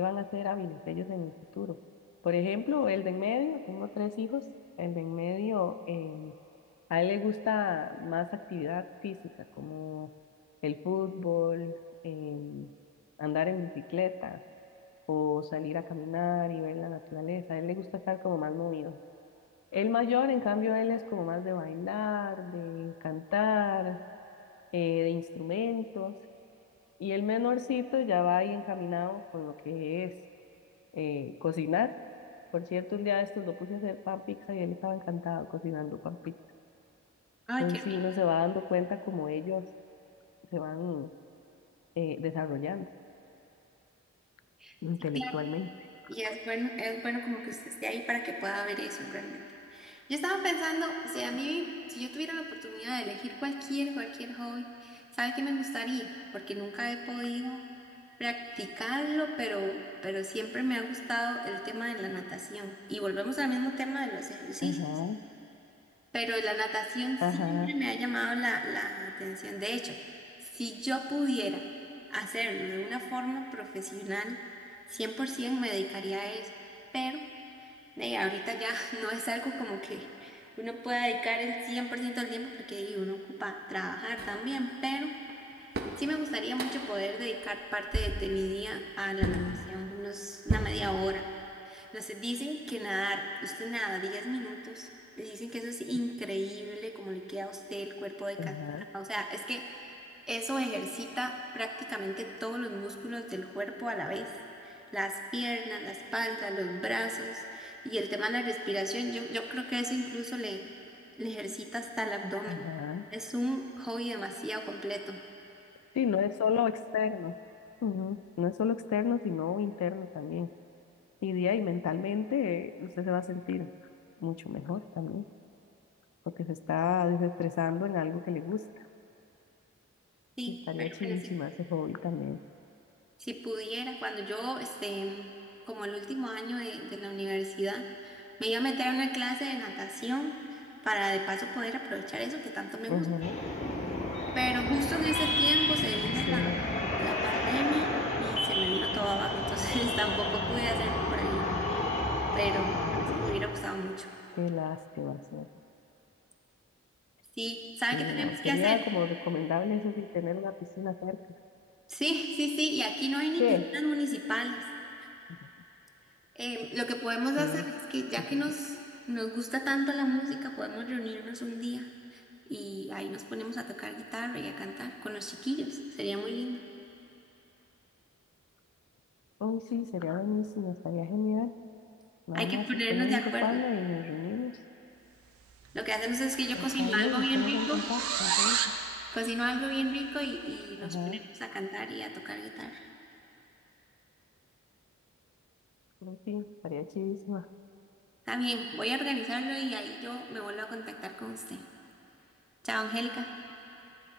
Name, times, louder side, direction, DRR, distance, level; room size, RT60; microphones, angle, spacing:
voice 1, 0.0-1.8 2.2-4.4 4.8-6.3 6.9-9.2 9.6-10.1 10.6-11.7 12.0-12.7 13.2-14.4 15.1-19.0 19.7-24.0 24.7-26.1 27.0-30.1 30.9-31.9 32.5-36.3 37.6-39.7 40.5-41.1 42.0-42.9 44.8-45.7 64.6-65.2 67.2-67.7 89.2-89.6 98.4-98.9 112.5-113.1 115.9-117.4 117.8-120.5 121.2-123.7 124.2-125.2 126.4-128.6 130.5-132.4 142.9-143.4 146.3-146.6 152.7-153.2 154.3-155.5 157.9-161.2 163.4-163.6 165.4-165.5 167.4-167.6 168.3-168.4 179.4-181.6 182.3-182.6 182.9-184.6 186.5-188.6 190.8-191.2 196.0-197.5, left 8 dB, 80° left, 16 dB, 0.3 m, -31 dB
voice 2, 37.5-38.0 44.6-44.7 45.1-45.3 46.1-49.5 49.7-57.6 58.2-64.8 66.1-70.0 70.5-71.6 72.1-74.4 74.9-76.5 76.9-77.2 78.0-85.1 86.0-89.4 89.7-91.3 91.7-94.9 95.2-98.6 98.9-99.6 100.3-104.3 104.7-110.7 111.2-112.7 113.1-115.2 130.4-131.2 133.2-135.3 135.6-143.1 144.3-146.5 147.0-147.9 148.2-151.5 151.7-151.9 152.3-154.1 157.4-158.8 161.9-164.6 166.4-167.6 167.9-168.8 169.1-172.2 172.5-176.6 182.3-183.6 185.7-188.1 189.1-192.9 198.3-201.6 202.6-203.3, equal, ahead, 3 dB, 0.6 m, -34 dB
sound 1, 84.2-84.4 85.3-85.4 85.7-86.0 86.5-87.0 87.4-87.6 87.9-88.3 89.2-89.5 90.5-91.4, right 1 dB, 45° right, 0.9 m, -33 dB
sound 2, 143.2-153.3, left 1 dB, 35° left, 1.0 m, -31 dB
bass guitar pitch, 185.6-185.9 186.1-188.8, right 9 dB, 90° right, 0.5 m, -32 dB
14.0 x 9.9 x 4.2 m, 3.0 s
head